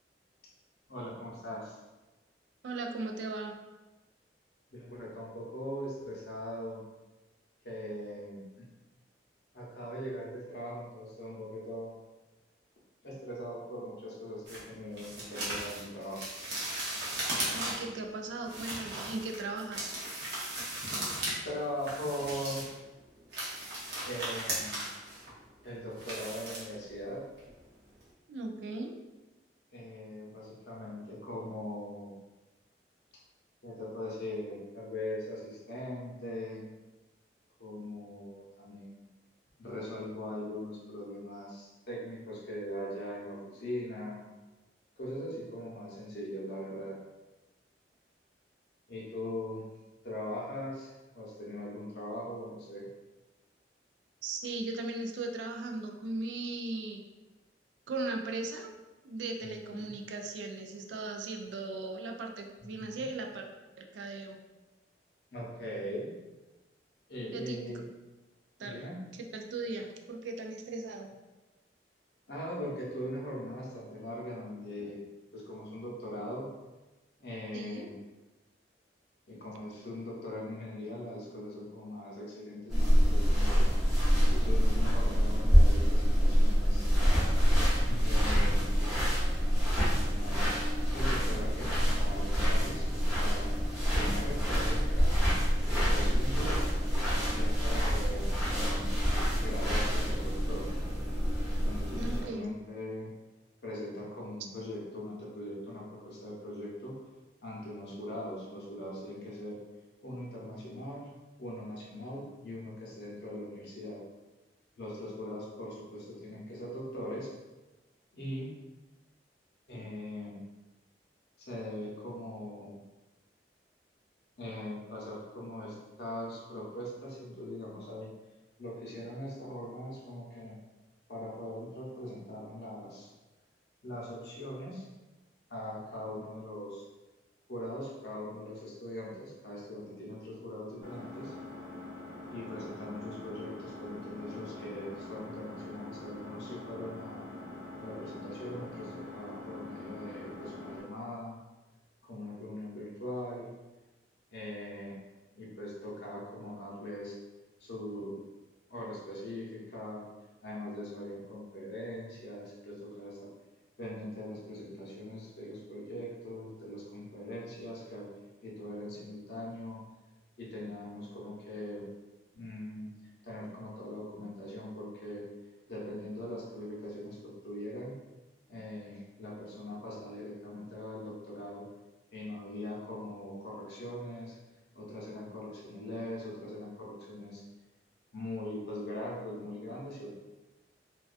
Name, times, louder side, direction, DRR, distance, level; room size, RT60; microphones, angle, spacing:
voice 1, 0.9-1.8 4.7-6.9 7.6-8.7 9.5-12.0 13.0-16.2 21.4-22.6 24.0-24.9 25.6-27.2 29.7-32.1 33.6-36.7 37.6-39.1 39.6-44.2 45.0-47.0 48.9-49.7 50.0-52.9 59.4-59.9 62.6-63.0 65.3-66.1 67.1-67.8 68.6-69.0 72.3-75.0 75.3-76.5 77.2-77.9 79.3-83.7 84.3-86.9 87.9-88.7 89.7-92.9 93.2-93.5 93.9-95.1 95.7-96.6 97.2-98.9 99.4-100.7 101.6-103.1 103.6-107.0 107.4-109.6 110.0-111.1 111.4-114.0 114.8-117.3 118.1-118.6 119.7-120.4 121.4-122.8 124.4-128.1 128.6-130.6 131.1-133.1 133.8-134.9 135.5-136.8 137.5-141.3 142.3-147.3 147.8-151.4 152.0-153.5 154.3-155.0 155.3-157.2 157.6-158.2 158.7-160.0 160.4-163.3 163.8-168.1 168.4-169.8 170.4-171.9 172.3-172.9 173.2-175.2 175.7-178.0 178.5-181.6 182.1-184.4 184.7-187.4 188.1-190.1, left 1 dB, 65° left, -4 dB, 0.7 m, -41 dB
voice 2, 2.6-3.5 17.5-20.0 28.3-29.0 54.2-57.1 57.9-58.7 59.0-63.5 63.8-64.4 67.3-67.6 68.6-68.9 69.2-71.1 77.5-77.9 102.0-102.5, right 2 dB, 85° right, 4 dB, 0.3 m, -38 dB
sound 1, 14.5-18.0 18.4-21.4 21.6-22.8 23.2-27.1 27.4-27.6 28.0-28.1, right 1 dB, 65° right, 0.8 m, -37 dB
sound 2, 82.7-102.2, equal, 5° right, 0.7 m, -26 dB
Engine, 140.8-150.8, left 2 dB, 30° right, 0.9 m, -45 dB
2.3 x 2.2 x 2.4 m, 1.1 s
head